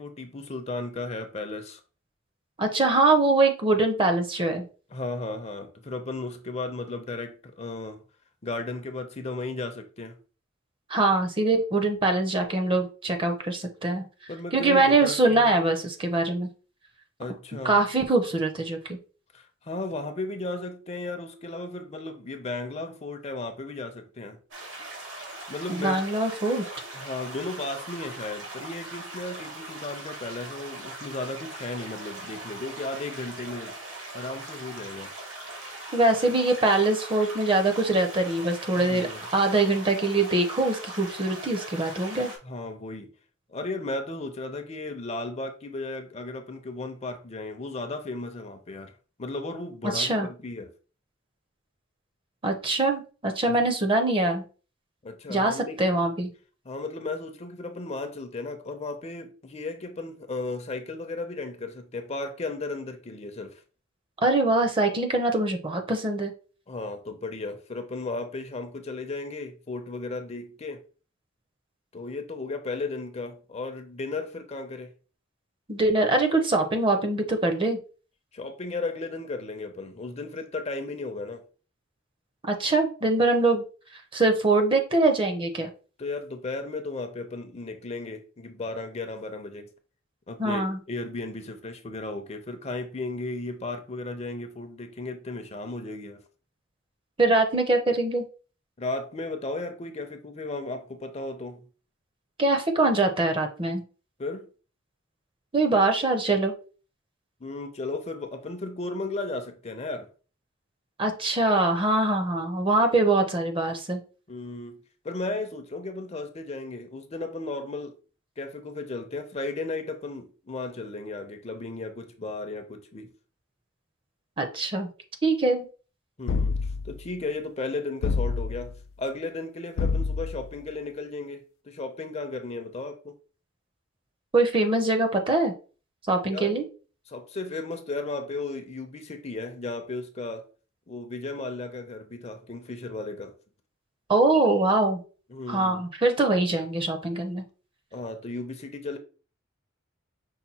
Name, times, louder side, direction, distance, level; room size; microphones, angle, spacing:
voice 1, 0.0-1.8 4.9-8.0 8.4-10.1 14.3-15.5 17.2-17.8 19.3-24.4 25.5-26.0 26.9-33.7 34.1-35.1 38.7-39.3 42.4-43.1 43.5-48.9 49.2-50.7 53.5-53.6 55.0-55.8 56.7-63.6 66.7-70.8 71.9-74.9 78.3-81.4 86.0-89.7 90.3-96.2 98.8-101.6 104.2-104.5 107.4-110.1 114.3-118.0 118.4-123.1 126.2-126.6 126.8-133.1 136.3-136.6 137.1-140.5 140.9-143.3 145.3-145.8 147.9-149.0, left 2 dB, 35° left, 0.6 m, -35 dB
voice 2, 2.6-4.7 10.9-14.0 14.5-16.5 17.6-19.0 25.7-26.6 35.9-39.1 39.3-42.3 49.9-50.3 52.4-54.4 55.3-56.3 64.2-66.3 75.7-77.8 82.5-83.6 84.1-85.7 90.4-90.8 97.2-98.2 102.4-103.8 105.5-106.5 111.0-114.0 124.4-124.9 125.2-125.7 134.3-135.5 136.1-136.6 144.1-145.0 145.5-147.4, right 2 dB, 25° right, 0.7 m, -23 dB
sound 1, 24.5-42.4, right 1 dB, 75° right, 1.9 m, -40 dB
sound 2, 126.3-127.0 128.0-128.8 129.8-130.5, left 4 dB, 85° left, 0.3 m, -27 dB
5.5 x 2.2 x 4.2 m
head